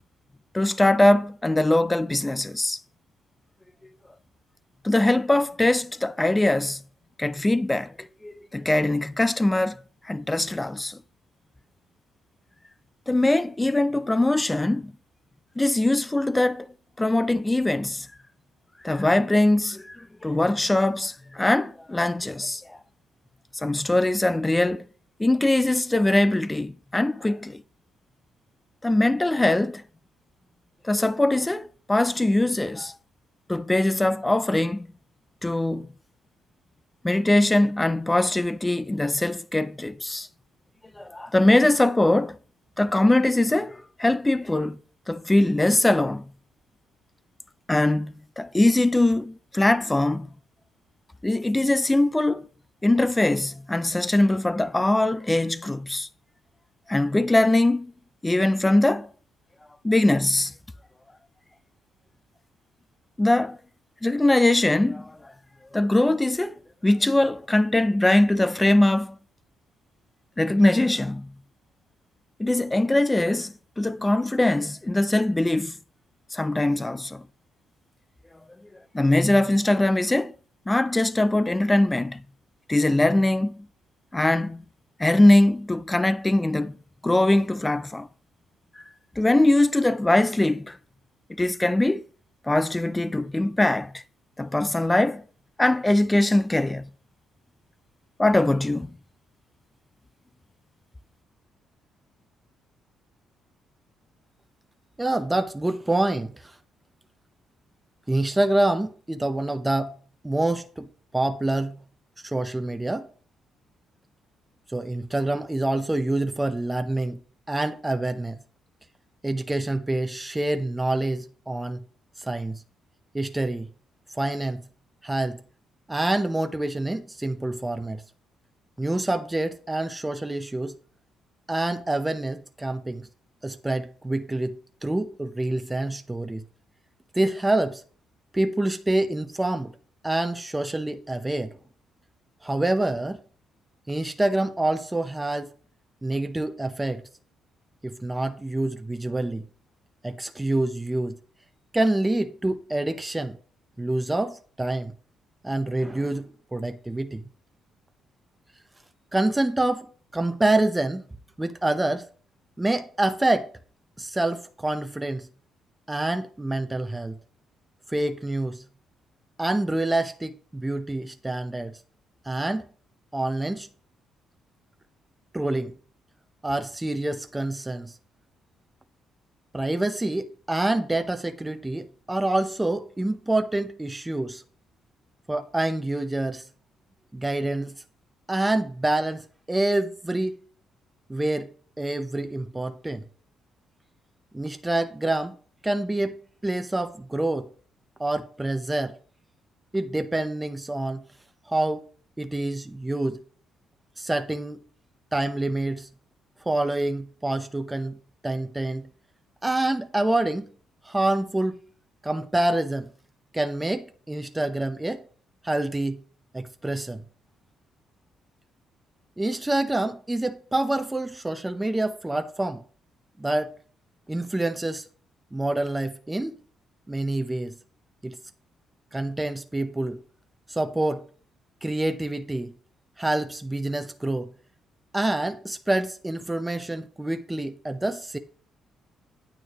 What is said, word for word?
to startup and the local businesses. To the help of test the ideas, get feedback, the guiding customer and trusted also. The main event to promotion, it is useful to that promoting events, the vibrings to workshops and lunches. Some stories and real increases the variability and quickly. The mental health, the support is a positive uses to pages of offering to meditation and positivity in the self-care trips. The major support, the communities is a help people to feel less alone and the easy to platform. It is a simple interface and sustainable for the all age groups and quick learning even from the beginners. The recognition, the growth is a visual content bring to the frame of recognition. It is encourages to the confidence in the self belief sometimes also. The measure of Instagram is a not just about entertainment. It is a learning and earning to connecting in the growing to platform. When used to that wise sleep, it is can be positivity to impact the person life and education career. What about you? Yeah, that's good point. Instagram is the one of the most popular social media. So Instagram is also used for learning and awareness. Education page share knowledge on science, history, finance, health, and motivation in simple formats. New subjects and social issues and awareness campings spread quickly through reels and stories. This helps people stay informed and socially aware. However, Instagram also has negative effects if not used visually. Excuse use can lead to addiction, loss of time, and reduced productivity. Consent of comparison with others may affect self confidence and mental health. Fake news, unrealistic beauty standards, and online trolling are serious concerns. Privacy and data security are also important issues for young users. Guidance and balance everywhere every important. Instagram can be a place of growth or pressure. It depends on how it is used. Setting time limits, following positive content, and avoiding harmful comparison can make Instagram a healthy expression. Instagram is a powerful social media platform that influences modern life in many ways. It contains people, support creativity, helps business grow, and spreads information quickly at the same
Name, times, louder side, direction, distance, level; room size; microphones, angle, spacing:
voice 1, 0.5-2.8 4.8-6.8 7.2-11.0 13.1-14.9 15.6-16.7 17.0-18.1 18.8-22.8 23.5-24.9 25.2-27.6 28.8-29.8 30.8-32.9 33.5-34.9 35.4-35.9 37.0-40.3 41.0-42.4 42.8-44.8 45.1-46.3 47.7-50.3 51.2-52.5 52.8-56.1 56.9-57.9 58.2-59.1 59.8-60.5 63.2-63.6 64.0-65.2 65.7-69.2 70.4-71.3 72.4-75.7 76.3-77.2 78.9-80.3 80.7-82.2 82.7-83.7 84.1-84.6 85.0-86.8 87.0-88.1 88.8-88.9 89.2-90.8 91.3-92.0 92.5-94.0 94.4-95.2 95.6-96.9 98.2-98.9, left 1 dB, 15° left, 0.5 m, -22 dB
voice 2, 105.0-106.5 108.1-109.9 110.2-111.8 112.2-113.1 114.7-117.2 117.5-118.4 119.2-121.8 122.2-122.6 123.1-123.7 124.1-124.6 125.0-125.4 125.9-128.0 128.8-130.8 131.5-133.1 133.4-134.6 134.8-136.4 137.1-137.8 138.3-139.7 140.0-141.6 142.4-143.2 143.9-145.5 146.0-147.0 147.8-149.4 150.0-151.2 151.7-153.4 153.8-154.9 155.4-157.2 159.1-161.0 161.4-162.1 162.6-163.5 164.0-165.3 165.9-167.2 167.9-168.6 169.4-171.7 172.3-172.6 173.1-173.7 175.3-175.7 176.4-177.9 179.5-184.4 185.3-186.4 187.1-187.8 188.3-190.4 191.1-193.0 194.3-195.4 195.6-196.2 196.4-197.5 198.0-198.9 199.7-201.0 201.5-201.9 202.2-203.2 204.0-204.6 205.1-205.9 206.5-208.0 208.2-208.9 209.4-210.5 210.8-211.6 212.0-212.9 213.3-215.0 215.4-216.0 216.3-217.0 219.2-222.6 223.2-223.6 224.1-224.8 225.3-226.3 226.9-227.6 228.0-228.2 228.9-230.0 230.5-231.0 231.6-232.5 233.0-234.3 234.9-238.2, right 2 dB, 10° right, 0.8 m, -26 dB
9.4 x 8.7 x 3.0 m
cardioid pair, 90°, 0 cm